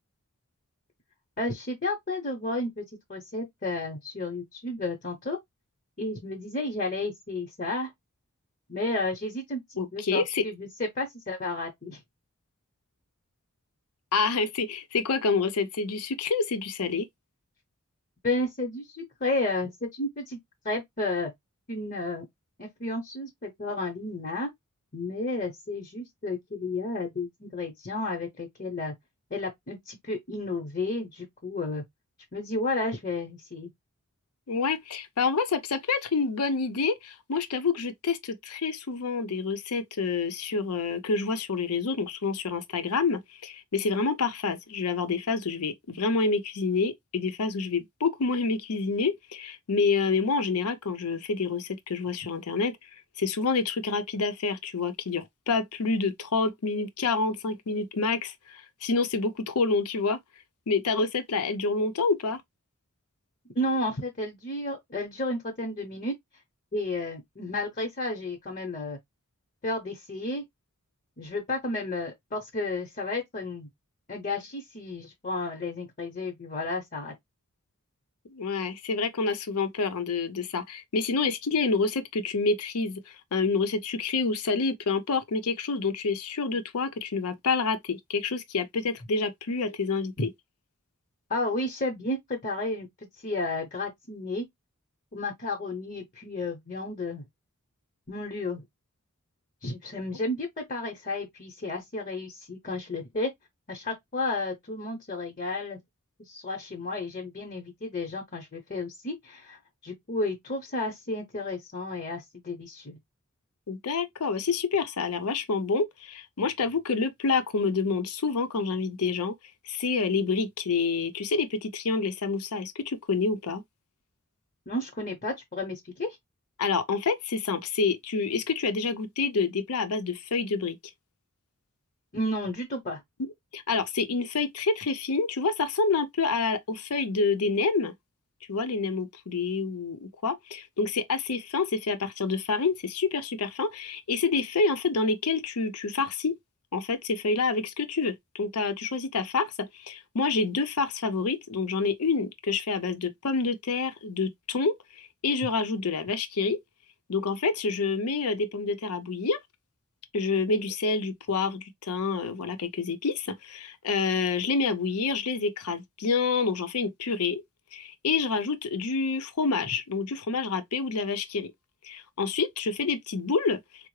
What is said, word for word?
Heu, j'étais en train de voir une petite recette, heu, sur YouTube, heu, tantôt et je me disais que j'allais essayer ça, mais heu, j'hésite un petit peu OK, parce que c'est je ne sais pas si ça va rater. ah, c'est c'est quoi comme recette? C'est du sucré ou c'est du salé? Ben, c'est du sucré, heu, c'est une petite crêpe, heu, qu'une, heu, influenceuse prépare en ligne là, mais heu, c'est juste, heu, qu'il y a, heu, des ingrédients avec lesquels, heu, elle a un petit peu innové. Du coup, heu, je me dis: «Voilà, je vais essayer». Ouais, bah, en vrai ça ça peut être une bonne idée. Moi, je t'avoue que je teste très souvent des recettes, heu, sur, heu, que je vois sur les réseaux, donc souvent sur Instagram, mais c'est vraiment par phase. Je vais avoir des phases où je vais vraiment aimer cuisiner et des phases où je vais beaucoup moins aimer cuisiner. Mais, heu, mais moi, en général, quand je fais des recettes que je vois sur internet, c'est souvent des trucs rapides à faire, tu vois? Qui durent pas plus de trente minutes, quarante-cinq minutes max, sinon c'est beaucoup trop long, tu vois? Mais ta recette là, elle dure longtemps ou pas? Non, en fait, elle dure elle dure une trentaine de minutes et heu, malgré ça, j'ai quand même, heu, peur d'essayer. Je veux pas quand même, heu, parce que ça va être une un gâchis si je prends les ingrédients et puis voilà, ça rate. Ouais, c'est vrai qu'on a souvent peur, hein, de de ça. Mais sinon, est-ce qu'il y a une recette que tu maîtrises? Heu, une recette sucrée ou salée, peu importe, mais quelque chose dont tu es sûre de toi que tu ne vas pas le rater? Quelque chose qui a peut-être déjà plu à tes invités? Ah oui, je sais bien préparer un petit, heu, gratiné aux macaronis et puis, heu, viande, moulure. J'ai j'aime j'aime bien préparer ça et puis c'est assez réussi quand je le fais. À chaque fois, heu, tout le monde se régale, que ce soit chez moi et j'aime bien inviter des gens quand je le fais aussi. Du coup, ils trouvent ça assez intéressant et assez délicieux. D'accord, bah, c'est super, ça a l'air vachement bon. Moi, je t'avoue que le plat qu'on me demande souvent quand j'invite des gens, c'est, heu, les briques, les tu sais, les petits triangles, les samoussas. Est-ce que tu connais ou pas? Non, je connais pas, tu pourrais m'expliquer? Alors, en fait, c'est simple, c'est tu est-ce que tu as déjà goûté de des plats à base de feuilles de briques? Non, du tout pas. Alors, c'est une feuille très très fine, tu vois, ça ressemble un peu à- aux feuilles de, des nems, tu vois, les nems au poulet ou, ou quoi. Donc c'est assez fin, c'est fait à partir de farine, c'est super super fin. Et c'est des feuilles en fait dans lesquelles tu, tu farcis en fait ces feuilles-là avec ce que tu veux. Donc t'as- tu choisis ta farce. Moi j'ai deux farces favorites, donc j'en ai une que je fais à base de pommes de terre, de thon et je rajoute de la vache qui rit. Donc en fait, je mets euh, des pommes de terre à bouillir. Je mets du sel, du poivre, du thym, euh, voilà quelques épices. Euh, je les mets à bouillir, je les écrase bien, donc j'en fais une purée. Et je rajoute du fromage, donc du fromage râpé ou de la vache qui rit. Ensuite, je fais des petites boules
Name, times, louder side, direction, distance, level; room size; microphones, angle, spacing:
voice 1, 1.4-2.8 3.1-5.4 6.0-7.9 8.7-12.0 18.2-20.4 20.6-21.3 21.7-22.2 22.6-24.5 24.9-28.9 29.3-31.8 32.3-33.7 63.6-66.1 66.7-69.0 69.6-70.4 71.2-73.7 74.1-77.1 90.2-90.3 91.3-92.9 93.2-94.4 95.1-97.2 98.1-98.6 99.6-103.3 103.7-105.8 106.3-113.0 124.7-126.2 132.1-133.0, left 2 dB, 40° left, 0.8 m, -32 dB
voice 2, 9.8-10.4 14.1-17.1 34.5-52.8 53.2-60.2 60.7-62.4 78.3-90.3 113.7-119.3 119.6-123.6 126.6-130.8 133.2-133.3 133.5-137.9 138.5-146.3 146.7-156.6 157.1-159.4 160.1-167.4 167.7-171.5 171.8-173.9, left 4 dB, 80° left, 0.6 m, -28 dB
4.5 x 2.0 x 3.1 m
head